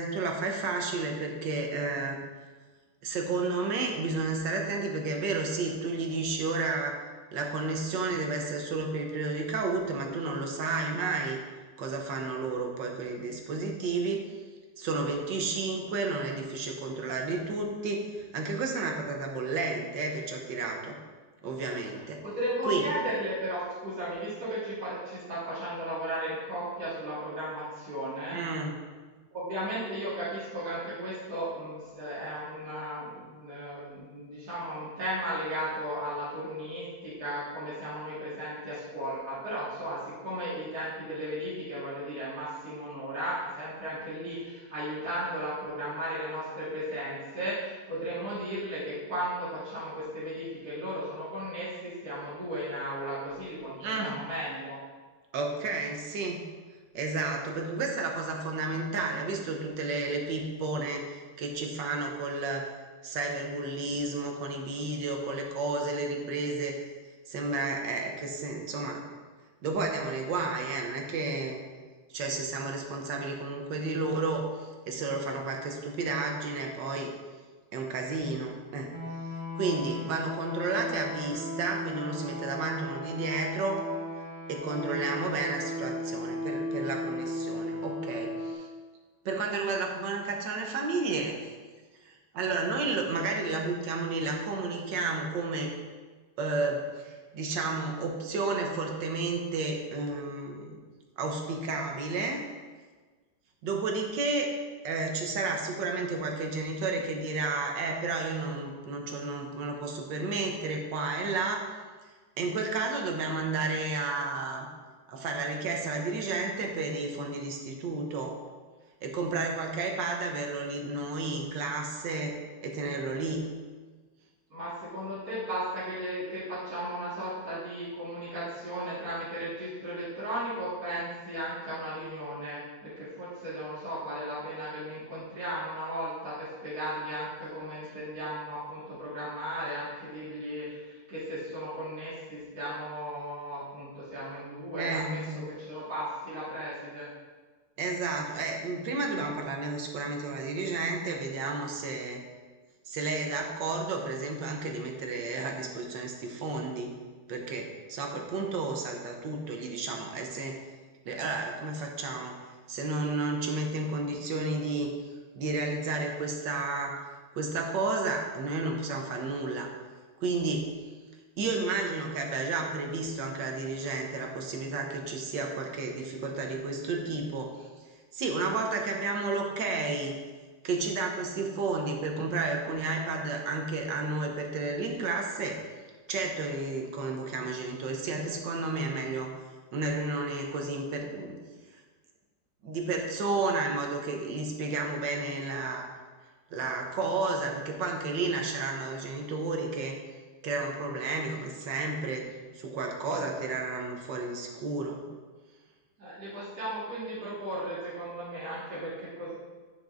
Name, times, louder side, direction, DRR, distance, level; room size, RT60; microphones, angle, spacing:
voice 1, 0.0-2.2 3.0-11.4 11.8-14.2 14.8-21.0 21.4-22.2 22.6-22.9 28.3-28.8 53.8-54.1 55.3-56.4 56.9-62.7 63.0-66.7 67.3-69.0 69.6-71.6 72.1-77.1 77.7-78.9 79.6-83.8 84.5-88.7 89.3-91.5 92.1-95.7 96.4-100.8 101.2-102.4 103.6-104.5 104.8-111.7 112.4-114.7 115.1-118.4 119.0-122.4 122.6-123.4 144.7-145.4 147.8-152.2 152.9-156.9 157.3-160.5 161.1-162.4 162.7-164.9 165.4-166.9 167.4-169.7 170.2-170.7 171.4-177.7 178.1-180.1 180.6-185.6 186.1-189.3 189.7-191.4 192.6-195.9 196.5-200.0 200.4-202.2 202.6-205.1, right 3 dB, 90° right, 2 dB, 1.6 m, -32 dB
voice 2, 22.2-28.4 29.3-54.8 124.5-147.1 206.0-209.3, right 1 dB, 60° right, -11 dB, 2.3 m, -35 dB
sound 1, 78.9-88.5, left 1 dB, 35° right, 1.1 m, -36 dB
9.9 x 5.9 x 2.5 m, 1.4 s
omnidirectional pair, 1.9 m